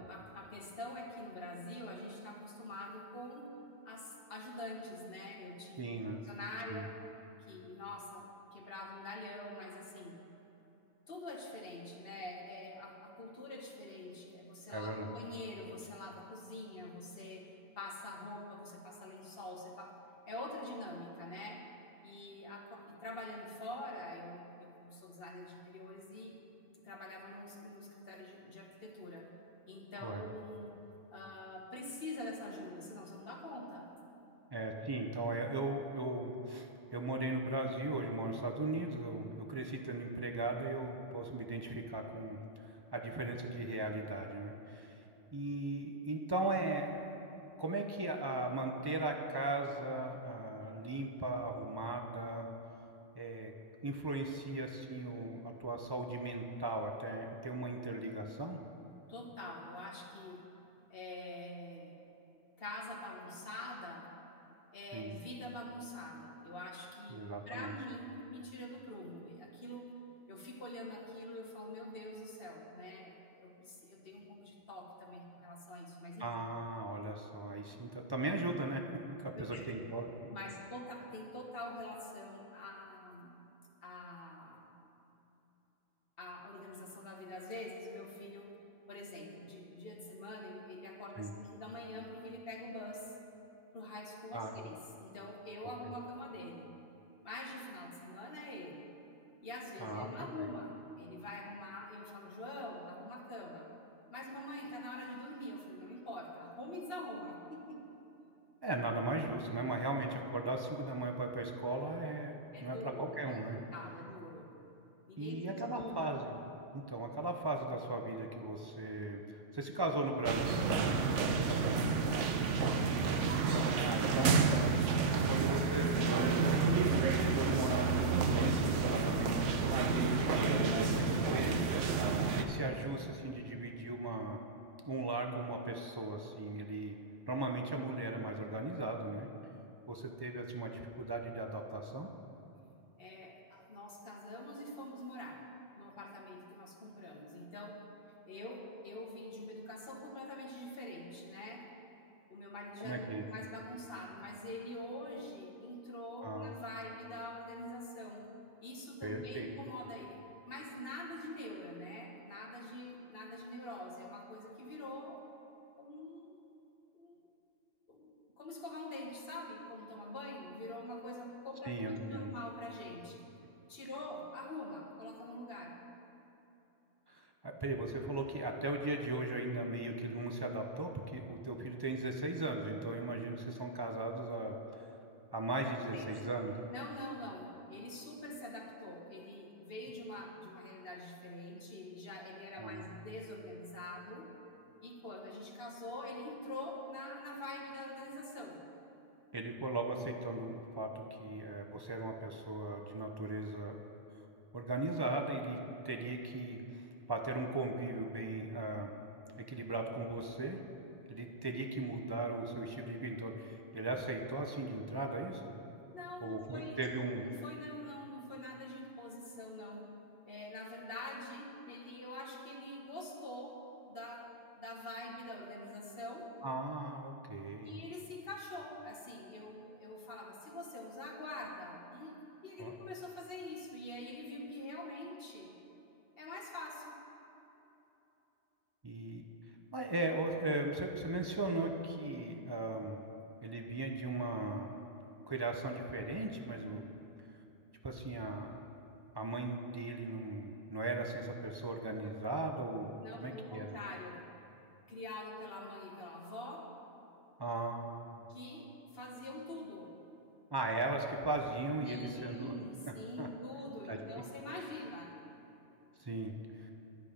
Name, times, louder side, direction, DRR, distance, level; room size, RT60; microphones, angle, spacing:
voice 1, 0.0-3.5 3.9-5.9 6.2-7.0 7.4-8.3 8.5-10.2 11.1-17.5 17.8-19.9 20.3-21.6 22.0-26.4 26.8-29.3 29.7-30.7 31.1-33.9 59.1-60.4 60.9-62.0 62.6-64.1 64.7-69.9 70.3-76.3 79.3-79.7 80.3-83.3 83.8-84.7 86.2-88.5 88.9-93.1 93.7-96.7 97.2-98.9 99.4-103.7 104.1-107.8 109.9-110.0 112.5-114.5 115.1-116.1 122.0-122.5 142.9-145.4 145.8-147.8 148.3-151.6 152.3-158.2 158.6-160.2 160.5-165.2 165.8-166.4 166.9-167.2 167.9-168.1 168.4-173.2 173.7-175.8 185.9-186.1 186.7-194.3 194.8-198.6 215.9-216.9 217.2-219.9 220.2-223.6 223.8-226.3 227.6-235.5 236.2-237.0 253.0-254.3 254.9-256.7 258.3-259.9 261.8-265.2, left 1 dB, 50° left, -2 dB, 1.6 m, -45 dB
voice 2, 5.8-6.2 6.7-6.9 14.7-15.2 30.0-30.2 34.5-42.4 42.9-44.9 45.3-47.2 47.6-52.5 53.1-53.5 53.8-58.6 64.9-65.1 67.1-67.8 76.2-78.8 79.2-80.1 91.2-91.3 94.3-94.5 99.8-100.5 108.6-112.3 112.6-113.6 115.2-116.4 116.7-119.2 119.5-121.9 123.8-126.5 127.4-131.6 132.4-134.4 134.9-137.0 137.3-139.3 139.9-142.1 152.8-153.2 156.2-156.5 159.0-159.5 171.6-172.3 177.1-184.8 185.3-186.6 192.6-192.9 199.3-203.8 204.5-205.6 205.8-206.8 207.1-208.9 209.5-210.6 211.1-215.5 216.2-217.2 226.4-227.8 232.6-232.7 238.8-239.2 239.7-243.0 243.4-244.7 245.3-246.9 247.8-248.6 249.1-253.8 257.4-258.2 260.5-262.5 262.9-263.3 263.9-264.0 266.0-266.6, right 2 dB, 30° right, 3 dB, 0.5 m, -38 dB
sound 1, 120.3-132.4, right 4 dB, 80° right, 1.0 m, -30 dB
10.5 x 9.7 x 5.0 m, 2.9 s
omnidirectional pair, 1.3 m